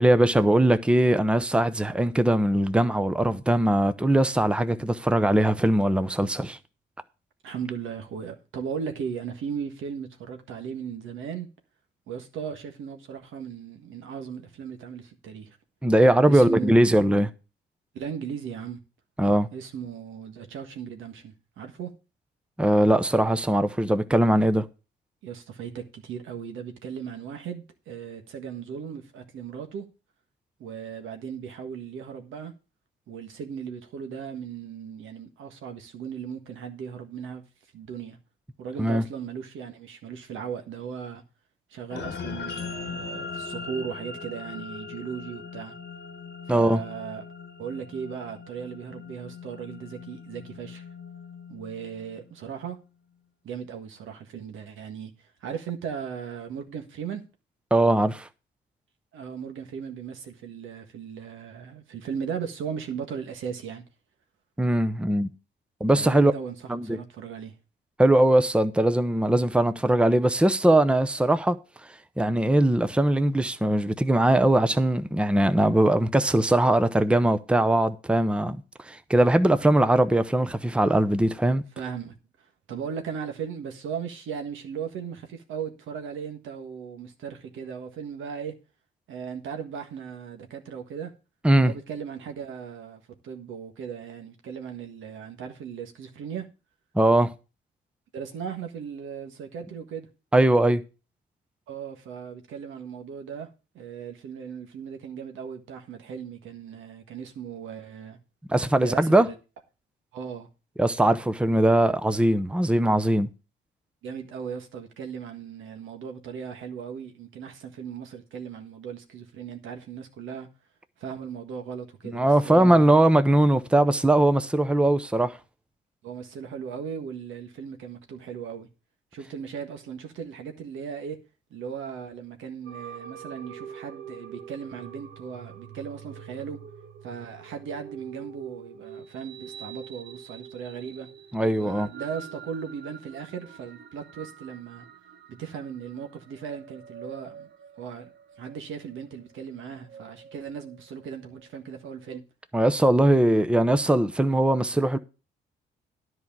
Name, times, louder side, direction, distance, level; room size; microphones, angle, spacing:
voice 1, 0.0-6.6 15.8-17.3 19.2-19.5 22.6-24.6 38.8-39.0 46.5-46.8 57.7-58.3 64.6-65.3 65.8-66.3 66.7-67.0 68.0-71.6 71.8-81.6 91.4-91.7 96.9-97.3 100.3-100.8 108.5-109.3 110.8-113.3 122.0-125.4 141.3-141.9 152.5-155.0, right 1 dB, 5° right, 0.7 m, -21 dB
voice 2, 7.4-11.5 12.1-15.6 16.2-16.7 17.9-18.8 19.5-21.9 25.2-29.8 30.6-32.5 33.1-37.4 37.7-38.2 38.6-41.2 41.7-45.7 46.5-47.2 47.6-50.8 51.5-52.8 53.4-55.1 55.4-57.2 59.1-63.8 65.9-66.5 66.8-67.5 81.8-82.1 82.7-88.5 89.1-91.1 91.6-96.4 98.1-100.1 101.7-103.5 103.7-108.2 108.8-109.3 110.1-110.5 111.4-111.6 114.0-120.5 121.0-122.9 126.0-128.7 129.1-131.2 131.5-136.6 137.0-141.1 141.6-144.9 145.3-147.5 147.8-148.1 148.4-152.2, right 7 dB, 80° right, 1.6 m, -37 dB
sound 1, 41.9-52.5, left 5 dB, 55° left, 1.1 m, -40 dB
sound 2, 132.6-152.2, right 8 dB, 60° right, 0.9 m, -45 dB
10.5 x 4.8 x 7.3 m
cardioid pair, 90°, 20 cm